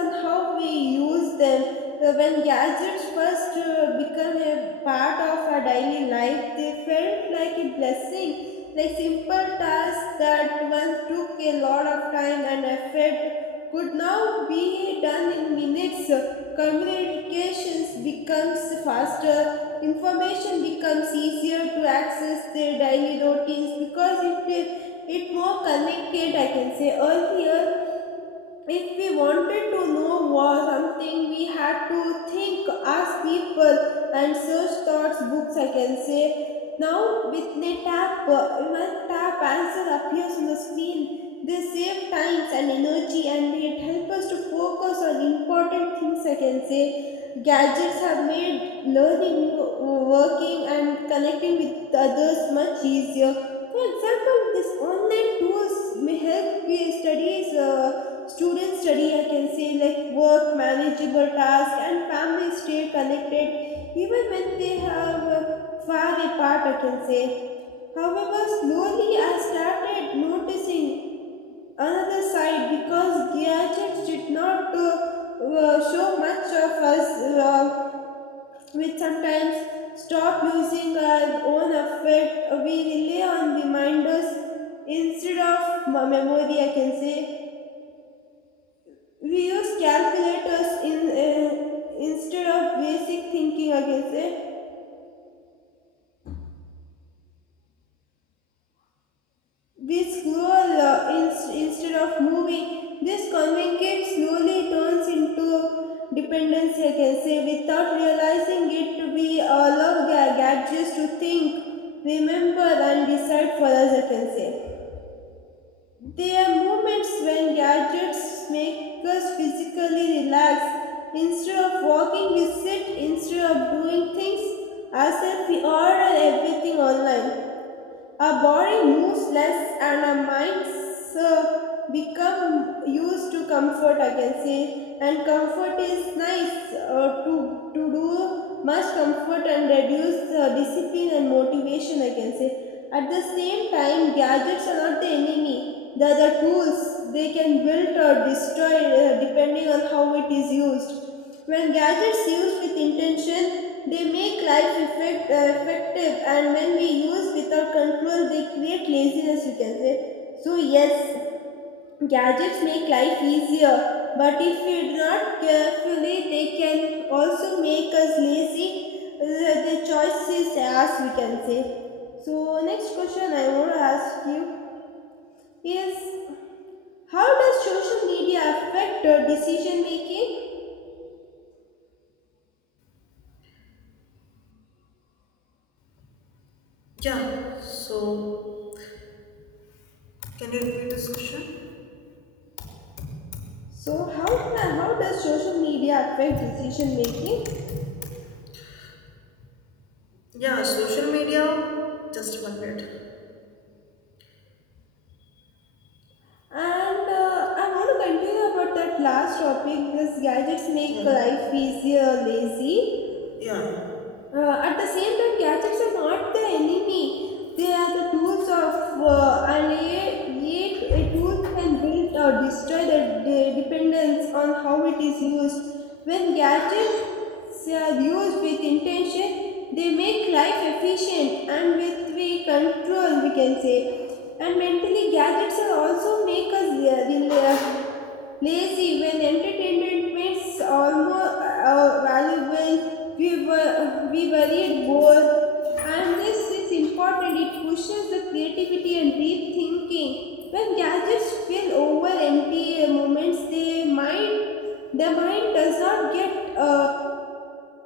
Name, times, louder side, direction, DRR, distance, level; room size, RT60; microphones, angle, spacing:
voice 1, 0.0-1.7 2.0-8.3 8.7-13.3 13.7-16.2 16.6-19.5 19.8-27.7 28.7-33.8 34.1-36.3 36.8-41.1 41.4-47.1 47.4-53.4 53.7-57.9 58.4-65.5 65.9-67.3 68.0-71.0 71.8-75.0 75.4-77.7 78.7-79.6 80.1-84.3 84.9-87.2 89.2-91.6 91.9-94.3 96.3-96.4 99.8-102.7 103.0-105.7 106.1-111.5 112.0-114.5 116.0-120.6 121.1-124.4 124.9-127.3 128.2-130.7 131.1-131.5 131.9-134.7 135.0-138.3 138.6-142.5 142.9-145.6 146.0-146.8 147.0-150.9 151.5-153.5 153.9-160.0 160.4-161.0 162.0-163.9 164.1-168.7 169.2-171.7 172.2-174.5 175.6-175.9 176.3-176.4 177.1-180.3 193.8-197.4 206.5-212.9 214.3-217.3 217.6-225.5 226.1-226.9 227.6-229.3 229.7-233.9 234.4-237.8 238.4-242.8 243.2-245.3 245.8-250.2 250.5-254.4 254.9-256.9, left 6 dB, 40° left, 1 dB, 2.3 m, -22 dB
voice 2, 187.0-188.3 188.8-189.0 190.4-191.6 192.6-192.7 193.0-193.5 194.3-194.7 196.3-196.4 196.8-197.1 197.4-197.6 198.0-198.1 198.5-199.0 200.3-201.7 202.1-203.0 210.9-211.1 213.4-213.8 217.6-217.7 219.9-220.0 220.9-221.1 221.4-221.6 226.6-227.1 233.1-233.2 234.0-234.1 237.3-237.8 240.6-240.7 245.7-246.3 246.8-246.9, left 4 dB, 70° left, 2 dB, 6.4 m, -29 dB
23.5 x 22.0 x 9.0 m, 2.6 s
hypercardioid pair, 85°, 21 cm